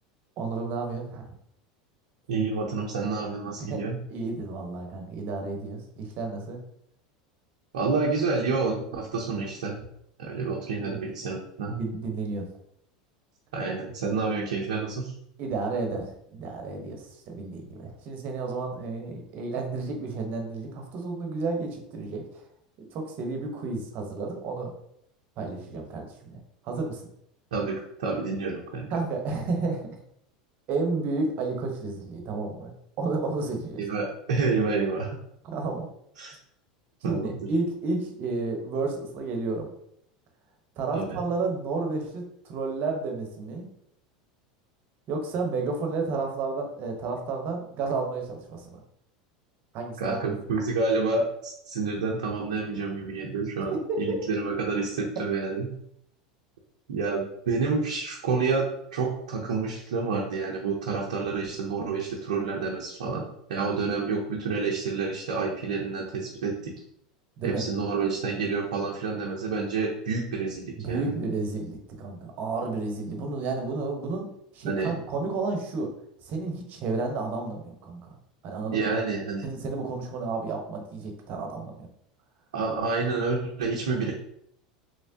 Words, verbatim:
Onur'um ne yapıyorsun? İyi Batı'nım, sen ne yapıyorsun? Nasıl gidiyor? İyidir vallahi kanka. İdare ediyoruz. İşler nasıl? Vallahi güzel, yoğun. Hafta sonu işte. Öyle bir oturayım dedim bilgisayarına. Din dinleniyorsun. Aynen. Sen ne yapıyorsun? Keyifler nasıl? İdare eder. İdare ediyoruz işte bildiğin gibi. Şimdi seni o zaman e, eğlendirecek bir şenlendirecek. Hafta sonunu güzel geçirttirecek. Çok seri bir quiz hazırladım. Onu paylaşacağım kardeşimle. Hazır mısın? Tabii, tabii dinliyorum kanka. Kanka en büyük Ali Koç rezilliği tamam mı? Onu, onu seçiyorsun. Eyvah, eyvah, eyvah. Tamam mı? Şimdi Tamamdır. ilk ilk e, versus'la geliyorum. Tabii. Taraftarlara Norveçli troller demesi mi? Yoksa megafon ile taraftardan, e, taraftardan gaz almaya çalışması mı? Hangisini Kanka yapıyorsun? bu quiz'i galiba sinirden tamamlayamayacağım gibi geliyor şu an. İliklerime kadar hissettim yani. Ya benim şu konuya çok takılmışlığım vardı yani bu taraftarlara işte Norveçli troller demesi falan. Ya o dönem yok, bütün eleştiriler işte I P'lerinden tespit ettik. Değil mi? Hepsi Norveç'ten geliyor falan filan demesi bence büyük bir rezillik yani. Büyük bir rezillikti kanka. Ağır bir rezillik. Bunu yani bunu bunun şey Hani komik olan şu. Senin hiç çevrende adam da yok kanka. Hani anladın mı? yani hani Senin, senin bu konuşmanı abi yapma diyecek bir tane adam da yok. a- aynen öyle, hiç mi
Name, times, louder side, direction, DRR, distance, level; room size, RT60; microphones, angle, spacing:
voice 1, 0.4-1.3 3.6-3.8 4.1-6.6 10.4-10.5 10.8-11.0 11.6-12.5 15.4-22.2 22.9-24.7 25.4-27.0 28.9-29.9 30.7-32.7 33.0-33.8 35.5-35.9 37.0-39.7 40.8-43.7 45.1-48.8 49.7-50.4 53.7-54.0 67.4-67.6 70.8-74.3 74.5-75.9 76.2-78.1 78.4-78.9 79.4-81.9, right 3 dB, 50° right, 2 dB, 0.9 m, -31 dB
voice 2, 2.3-4.0 7.7-9.8 10.2-11.8 13.5-15.1 27.5-28.9 33.8-35.2 36.2-36.4 37.0-37.5 40.9-41.2 50.0-55.7 56.9-58.6 58.9-63.2 63.5-66.7 67.4-71.1 74.6-74.9 78.6-79.5 82.5-84.1, right 4 dB, 80° right, -2 dB, 0.6 m, -29 dB
3.2 x 3.1 x 2.8 m, 0.74 s
hypercardioid pair, 95°, 4 cm